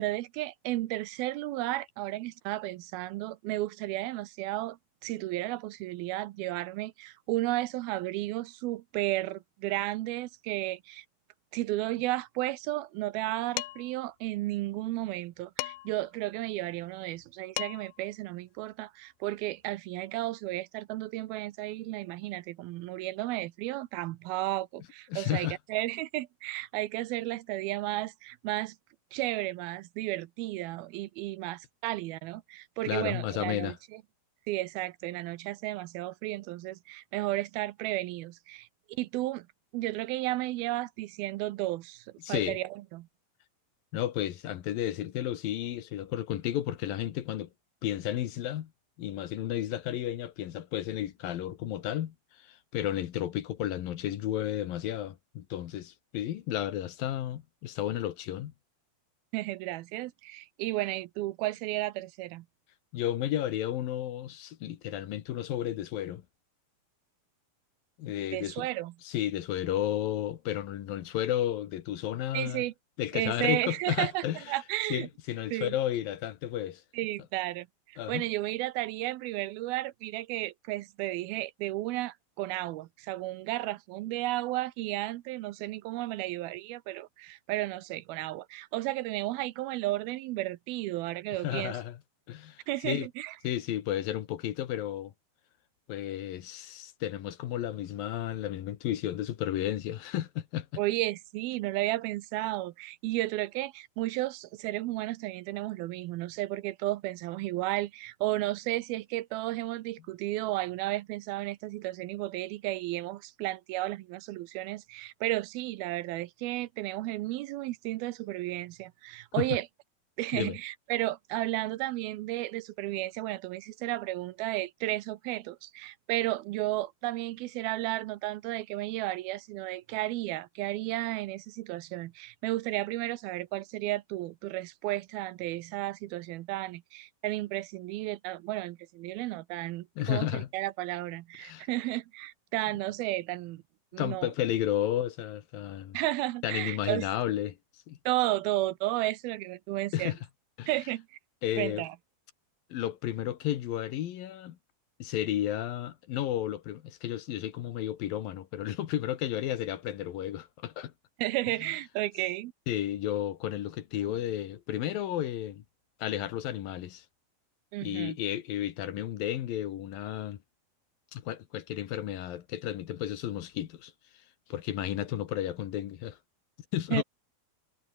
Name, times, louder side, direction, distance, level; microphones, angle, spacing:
voice 1, 0.0-11.1 11.5-28.8 29.1-34.0 34.5-39.5 39.7-43.1 59.3-62.5 68.3-68.9 72.3-72.7 73.1-75.1 75.5-75.8 76.9-91.7 92.7-93.4 100.8-119.7 120.2-143.6 143.9-144.3 145.9-147.1 148.1-150.2 150.7-151.1 151.6-152.0 161.2-162.5 167.7-168.2 176.9-177.0, right 17 dB, 80° right, 2.6 m, -33 dB
Dishes pots and pans, 13.6-14.0 15.6-16.1 17.2-17.3 17.6-18.0, left 18 dB, 90° left, 2.7 m, -38 dB
voice 2, 25.1-25.6 32.8-33.8 42.2-42.6 43.9-47.5 47.8-48.7 49.0-52.1 52.4-58.5 62.9-66.2 68.0-68.7 69.0-72.6 73.0-74.6 74.9-76.8 78.0-78.2 91.4-92.0 92.3-93.1 93.4-95.1 95.9-100.7 119.4-119.5 120.3-120.6 140.0-140.5 141.4-141.7 144.0-146.0 146.4-147.6 147.9-148.0 149.9-150.2 150.6-150.7 151.4-151.8 152.7-154.6 155.0-160.9 162.7-165.6 166.0-167.0 167.8-170.4 171.1-173.9 174.5-176.2 176.7-177.0, left 12 dB, 70° left, 3.0 m, -32 dB
omnidirectional pair, 4.4 m